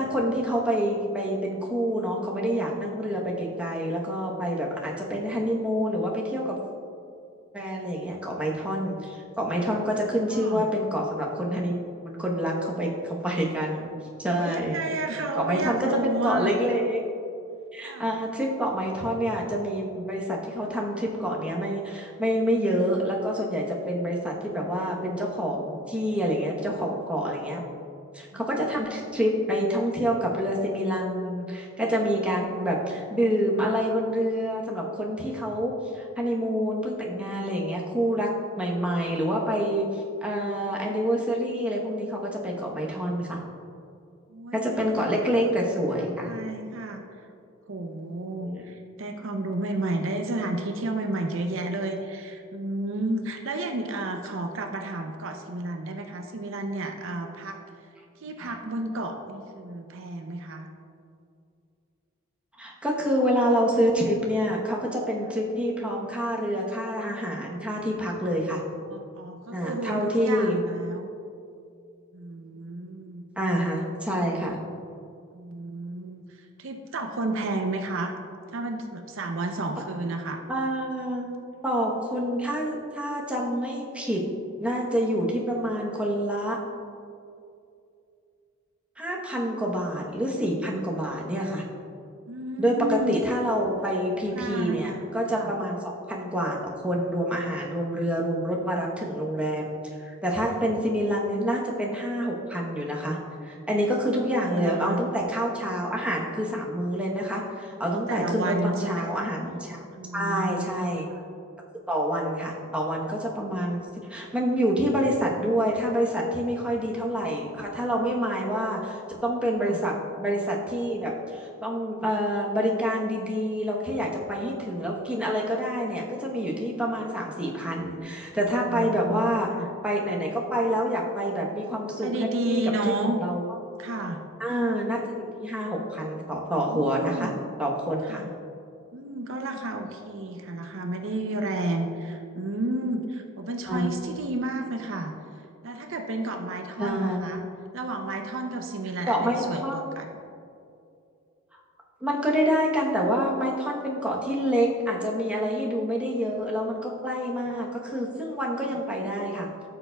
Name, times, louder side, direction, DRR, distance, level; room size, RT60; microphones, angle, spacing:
voice 1, 0.0-6.6 7.5-13.9 14.2-14.8 15.4-17.0 17.7-27.6 28.1-38.3 38.6-43.4 44.5-46.3 48.4-48.7 58.4-58.5 62.6-68.6 69.5-70.6 73.4-74.6 80.5-81.3 81.6-84.2 84.6-86.6 89.0-91.6 92.6-109.8 110.1-111.1 111.9-133.4 134.4-137.3 137.6-138.2 143.7-143.9 146.8-147.4 149.1-149.8 152.0-159.5, equal, 5° right, -3 dB, 0.9 m, -27 dB
voice 2, 10.3-10.6 14.3-16.6 17.8-18.1 28.3-28.7 40.4-40.6 44.3-45.1 46.2-47.0 47.7-57.6 58.2-60.7 68.9-71.1 72.1-73.2 75.3-76.2 76.6-78.1 78.5-80.4 92.3-93.2 94.3-95.5 104.0-104.2 104.4-105.0 107.9-109.3 109.9-111.2 119.6-119.8 128.7-129.7 132.0-133.2 133.8-134.2 136.7-137.3 138.0-138.3 138.9-145.1 145.6-147.4 147.7-150.1, right 2 dB, 60° right, 5 dB, 0.6 m, -32 dB
12.5 x 6.7 x 2.3 m, 2.4 s
head